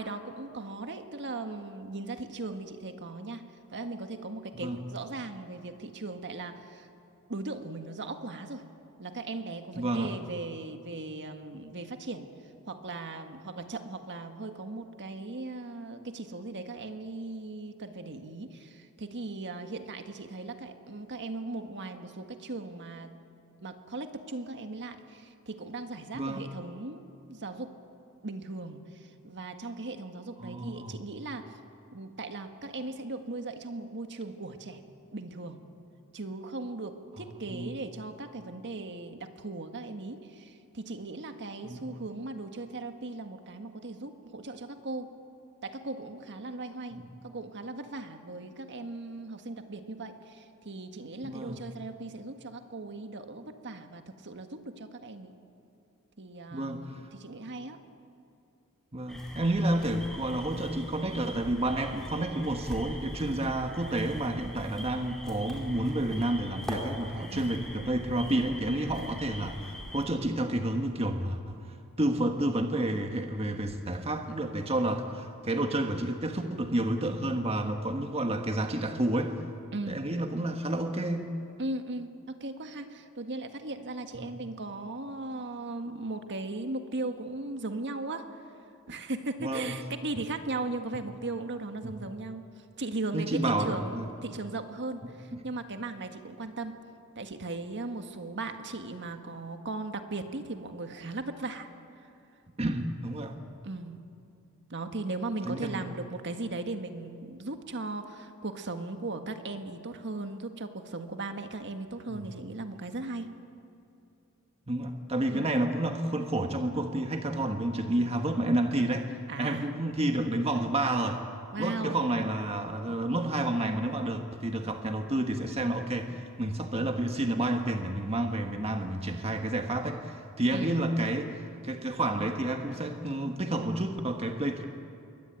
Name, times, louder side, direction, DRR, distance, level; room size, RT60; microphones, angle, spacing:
voice 1, 0.0-6.9 7.3-8.7 9.0-12.3 12.7-23.1 23.6-27.8 28.2-31.5 31.9-34.8 35.1-35.6 36.1-45.1 45.6-47.0 47.2-55.3 56.2-57.8 67.3-67.6 69.0-69.2 79.7-80.0 81.6-88.3 88.9-92.4 92.8-94.0 94.2-96.7 97.2-101.7 103.6-104.0 104.7-113.3 115.3-115.5 119.3-119.8 121.5-122.0 130.5-130.8, right 2 dB, 55° right, 7 dB, 1.7 m, -38 dB
voice 2, 9.8-10.1 26.1-26.4 30.4-31.0 37.5-37.7 41.6-41.8 46.9-47.1 51.2-51.6 56.5-56.8 58.9-71.5 72.0-79.4 79.9-81.3 84.1-84.3 89.4-89.7 91.8-91.9 93.1-94.1 102.6-103.4 105.4-105.8 112.1-112.3 114.7-121.2 121.6-134.7, right 1 dB, 25° right, 5 dB, 1.4 m, -30 dB
sound 1, 59.1-70.0, equal, ahead, 4.5 m, -42 dB
28.0 x 23.0 x 9.2 m, 2.6 s
head